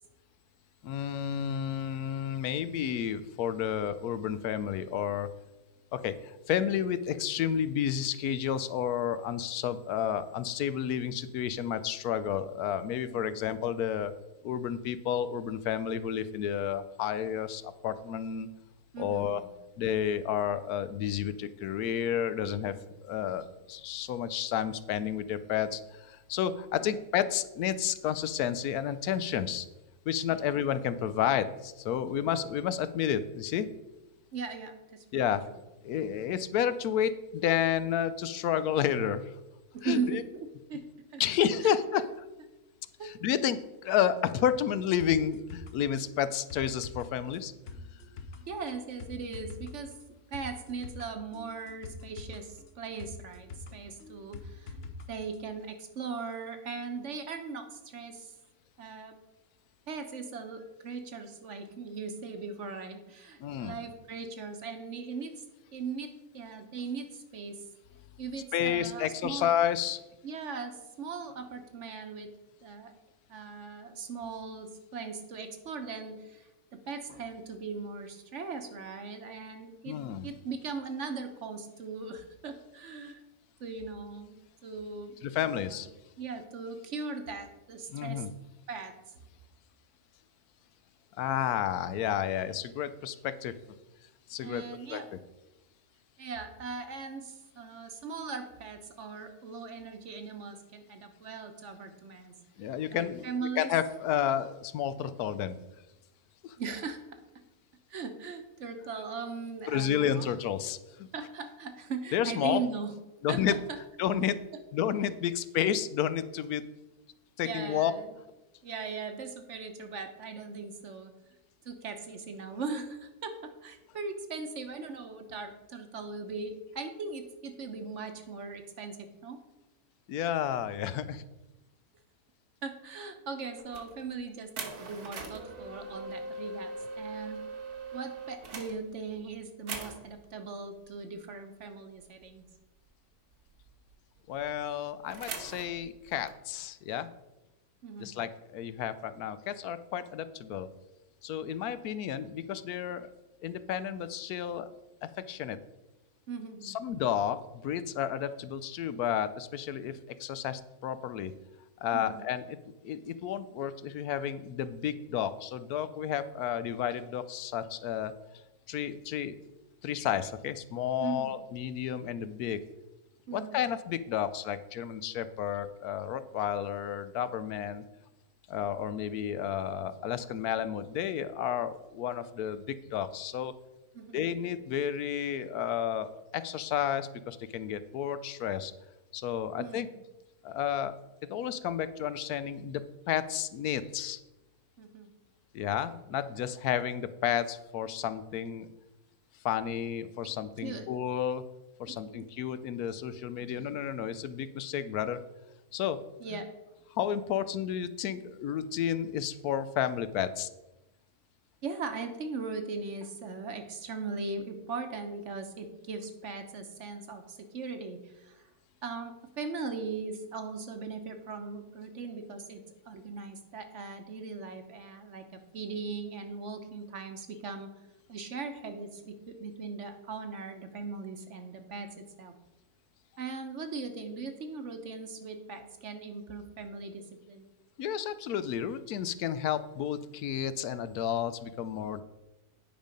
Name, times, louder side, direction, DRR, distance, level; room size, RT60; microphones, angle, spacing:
voice 1, 0.8-5.3 5.9-14.1 14.4-18.5 19.0-19.4 19.8-22.8 23.0-29.7 30.1-33.7 35.1-35.4 35.8-39.3 39.8-40.2 41.2-42.0 43.0-47.5 63.4-63.8 68.5-70.0 79.9-80.3 85.2-85.9 87.9-88.3 91.2-93.5 94.3-94.6 94.9-95.0 102.6-103.3 103.6-105.6 106.4-106.6 109.7-111.1 112.1-112.6 113.2-113.5 114.0-114.4 114.7-116.6 117.4-117.9 130.1-131.2 144.3-147.1 148.0-150.7 151.2-153.1 153.4-154.7 155.0-155.6 156.6-161.3 161.8-168.1 168.7-169.4 169.8-172.6 173.3-177.8 178.5-183.5 184.1-188.7 189.1-189.9 190.4-191.0 191.3-192.8 193.1-194.2 195.5-198.7 199.4-201.4 201.8-205.2 205.7-206.0 206.3-206.4 206.9-210.5 237.8-242.0, left 9 dB, 80° left, 14 dB, 1.1 m, -31 dB
voice 2, 18.9-19.5 26.8-27.0 30.3-30.4 34.3-35.2 39.7-41.2 41.6-41.8 43.0-43.1 48.5-50.0 50.3-54.8 55.1-58.3 58.8-59.2 59.9-65.4 65.7-67.6 68.2-69.5 70.2-72.3 72.6-72.9 73.3-80.0 80.2-83.2 83.6-85.3 86.2-88.2 88.7-88.9 94.4-95.1 96.2-102.3 102.9-103.7 106.6-107.2 107.9-110.3 111.1-112.9 113.3-113.6 117.4-118.1 118.6-121.1 121.6-129.4 132.6-137.4 137.9-142.5 147.8-148.1 156.3-156.8 161.9-162.3 171.0-171.3 173.3-173.6 183.9-184.2 189.6-189.8 194.8-195.1 200.2-200.3 200.6-200.9 201.9-202.0 203.4-203.8 206.2-206.5 211.6-218.5 218.8-222.6 222.9-227.7 228.1-231.9 232.2-232.3 233.2-237.5, right 4 dB, 55° right, 7 dB, 1.1 m, -39 dB
sound 1, 45.0-55.0 55.3-55.4, left 3 dB, 50° left, 0.9 m, -45 dB
sound 2, 133.6-134.0 134.6-139.3 139.7-140.2 142.2-142.5 142.8-142.9 143.3-144.4 145.1-146.3, right 3 dB, 80° right, 1.7 m, -41 dB
9.1 x 5.2 x 5.1 m, 1.0 s
omnidirectional pair, 1.6 m